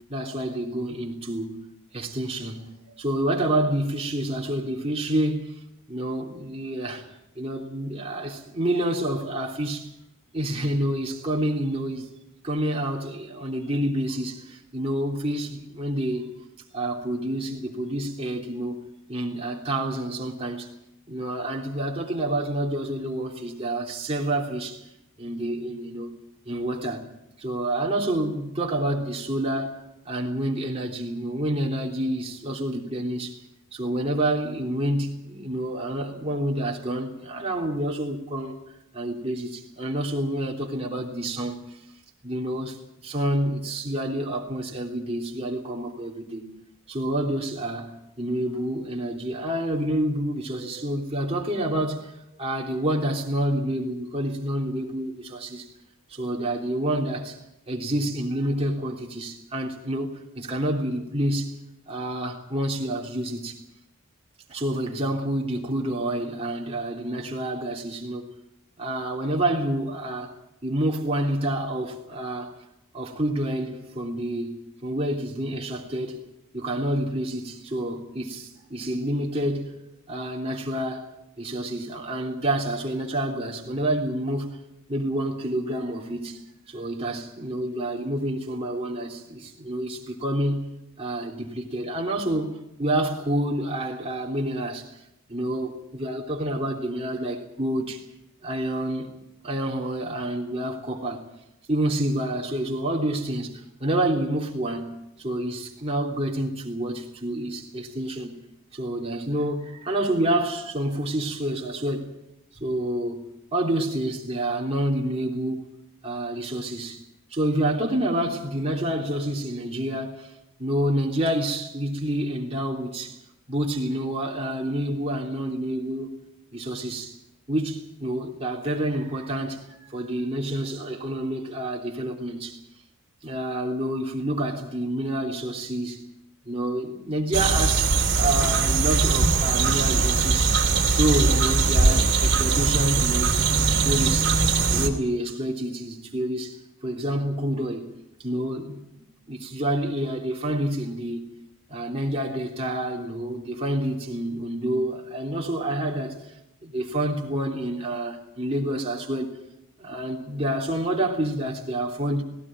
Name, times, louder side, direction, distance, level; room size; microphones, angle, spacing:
voice 1, 0.1-1.6 1.9-5.6 5.9-7.0 7.4-9.9 10.3-12.1 12.4-16.3 16.7-20.7 21.1-24.8 25.2-26.1 26.5-27.1 27.4-33.4 33.7-38.6 38.9-41.8 42.2-42.8 43.0-46.5 46.9-52.1 52.4-55.7 56.1-57.4 57.7-61.5 61.9-63.6 64.5-68.3 68.8-70.3 70.6-72.5 72.9-76.2 76.5-79.7 80.1-81.1 81.4-84.6 84.9-86.4 86.7-90.6 91.0-94.9 95.3-98.0 98.4-99.1 99.4-101.3 101.7-108.4 108.7-112.1 112.5-113.2 113.5-115.7 116.0-117.0 117.3-120.3 120.6-123.1 123.5-126.1 126.5-127.1 127.5-132.6 133.2-136.0 136.5-140.5 141.0-144.3 144.7-146.6 146.8-147.9 148.2-148.9 149.3-151.3 151.7-156.2 156.6-159.3 159.8-162.2, right 1 dB, 25° right, 3.3 m, -28 dB
sound 1, 137.3-144.9, right 4 dB, 50° right, 2.9 m, -21 dB
18.5 x 18.0 x 9.1 m
head